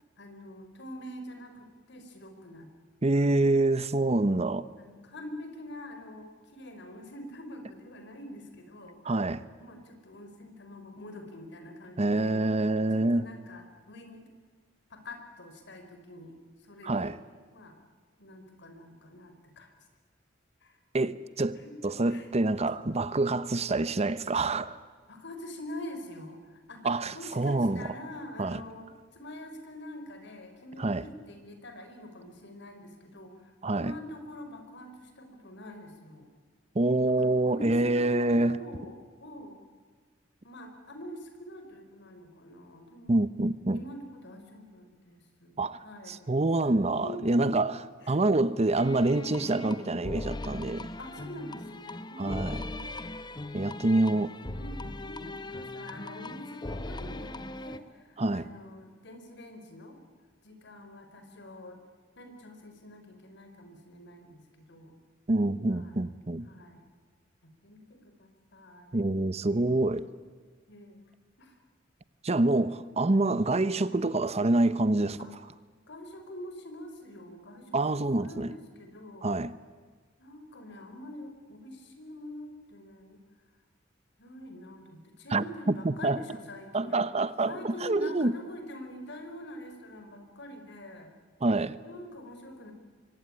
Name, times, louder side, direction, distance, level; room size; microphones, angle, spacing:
voice 1, 0.2-2.7 3.2-3.3 4.8-12.4 12.9-14.3 14.9-17.1 17.5-17.8 18.2-19.7 20.6-20.8 21.5-21.7 22.1-22.3 24.4-24.6 25.1-36.3 37.1-39.6 40.4-43.3 43.7-45.5 45.8-46.2 47.0-47.5 48.0-48.1 49.3-49.6 51.0-53.1 54.5-60.0 60.4-61.8 62.2-64.9 65.7-66.0 66.4-66.9 67.4-69.0 69.5-69.8 70.7-71.0 71.4-71.6 75.2-75.4 75.9-79.3 80.2-83.2 84.2-87.0 87.5-91.1 91.8-92.7, left 1 dB, 65° left, 4.5 m, -45 dB
voice 2, 3.0-4.7 9.0-9.4 12.0-13.3 16.8-17.2 20.9-24.8 26.8-27.9 28.4-28.6 30.8-31.0 33.6-33.9 36.7-38.6 43.1-43.8 45.6-47.7 48.1-50.9 52.2-52.6 53.5-54.3 58.2-58.5 65.3-66.5 68.9-70.0 72.2-75.2 77.7-78.5 79.2-79.6 85.3-85.4 85.8-86.2 86.7-88.3 91.4-91.8, right 2 dB, 35° right, 0.8 m, -26 dB
sound 1, 48.8-57.8, left 2 dB, 25° left, 1.0 m, -39 dB
25.5 x 23.5 x 9.8 m
head